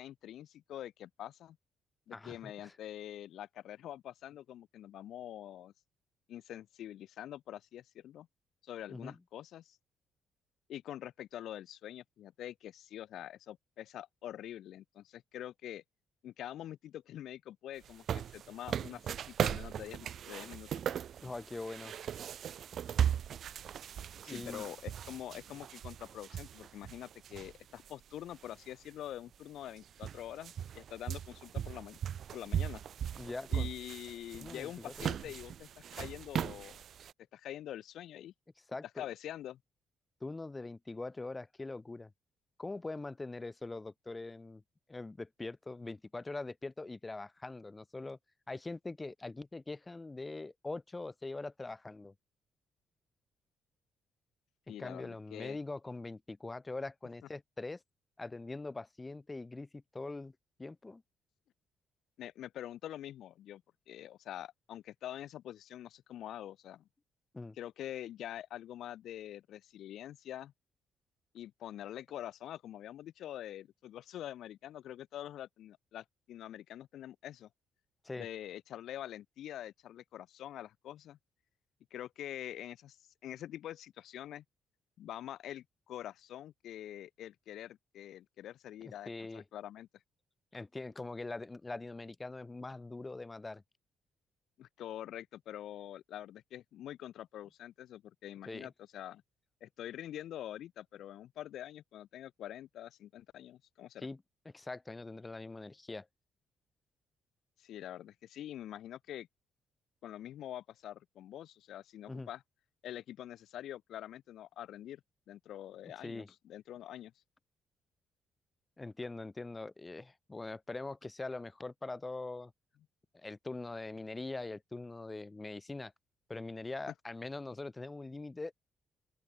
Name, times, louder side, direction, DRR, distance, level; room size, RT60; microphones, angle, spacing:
voice 1, 0.0-1.6 2.1-5.7 6.3-8.3 8.6-9.8 10.7-15.8 16.2-20.7 24.2-32.0 32.3-32.8 33.5-36.8 37.3-38.3 39.0-39.6 54.7-55.6 62.2-63.6 63.9-66.9 67.6-70.5 71.3-77.5 78.2-81.2 81.9-83.0 83.2-84.4 85.0-89.9 94.6-99.2 99.6-104.1 107.6-109.3 110.0-112.4 112.8-115.0 115.3-117.1, left 12 dB, 75° left, 2.9 m, -45 dB
voice 2, 2.1-2.7 8.9-9.2 21.2-22.0 24.3-24.7 33.1-33.7 34.3-35.3 38.7-39.0 40.2-42.1 42.6-44.6 44.9-48.2 48.5-52.1 54.7-57.8 58.2-61.0 67.3-67.6 78.0-78.3 88.8-89.4 90.5-93.6 98.5-98.7 104.0-106.1 112.1-112.3 116.0-116.3 118.8-122.5 123.1-125.9 126.3-128.6, left 3 dB, 20° left, 1.6 m, -43 dB
sound 1, 17.8-27.9 28.3-28.4 29.3-29.4 29.7-37.1, right 9 dB, 65° right, 2.4 m, -38 dB
open air
cardioid pair, 90°, 0 cm